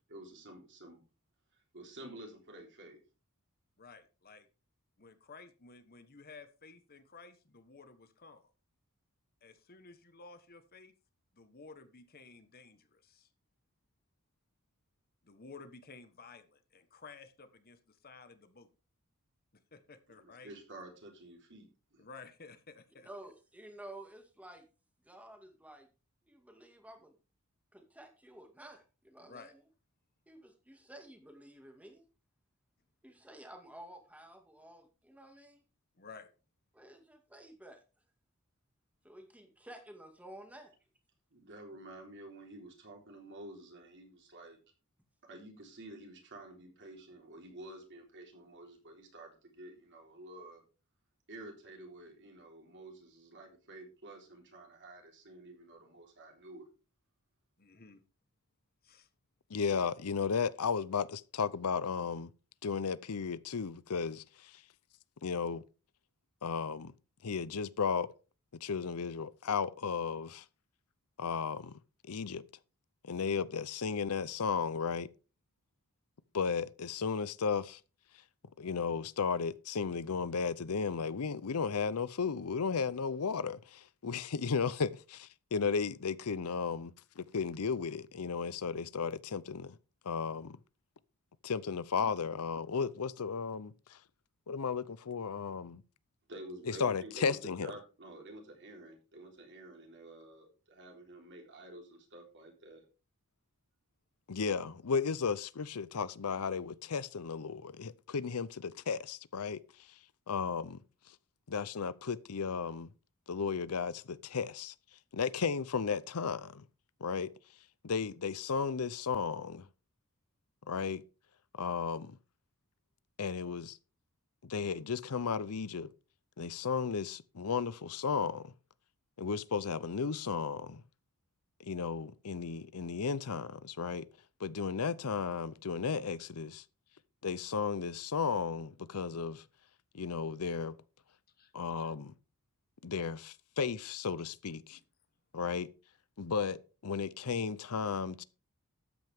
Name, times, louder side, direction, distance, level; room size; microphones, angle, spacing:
voice 1, 0.1-1.0 1.5-3.0 20.2-22.1 41.3-44.6 45.2-50.6 51.3-56.7 96.3-102.9, right 1 dB, 55° right, 3.9 m, -50 dB
voice 2, 3.8-4.5 5.0-8.5 9.4-10.9 11.3-13.3 15.2-18.7 19.5-20.5 22.0-23.1 29.2-29.5 36.0-36.3 57.6-58.0 58.8-59.1 141.4-141.5 144.7-144.8, left 4 dB, 45° left, 1.2 m, -54 dB
voice 3, 23.0-24.7 25.0-25.9 26.2-27.2 27.7-29.6 30.3-32.0 33.0-35.6 36.7-37.8 39.0-40.7, right 1 dB, 5° right, 2.2 m, -52 dB
voice 4, 59.5-62.3 62.6-64.6 65.2-65.6 66.4-66.9 67.2-68.1 68.6-70.4 71.2-71.7 72.1-72.4 73.0-75.1 76.3-77.8 78.6-89.8 90.0-90.6 91.4-94.0 94.5-95.8 96.7-97.7 104.3-109.6 110.3-110.8 111.5-112.9 113.3-114.7 115.1-116.6 117.0-117.3 117.8-119.7 120.7-121.0 121.5-122.2 123.2-123.8 124.4-125.9 126.4-128.5 129.2-130.8 131.6-134.1 134.4-136.6 137.2-139.4 139.9-140.7 141.5-142.1 142.8-144.8 145.3-145.7 146.2-148.2, left 5 dB, 80° left, 0.6 m, -34 dB
13.0 x 9.1 x 3.6 m
head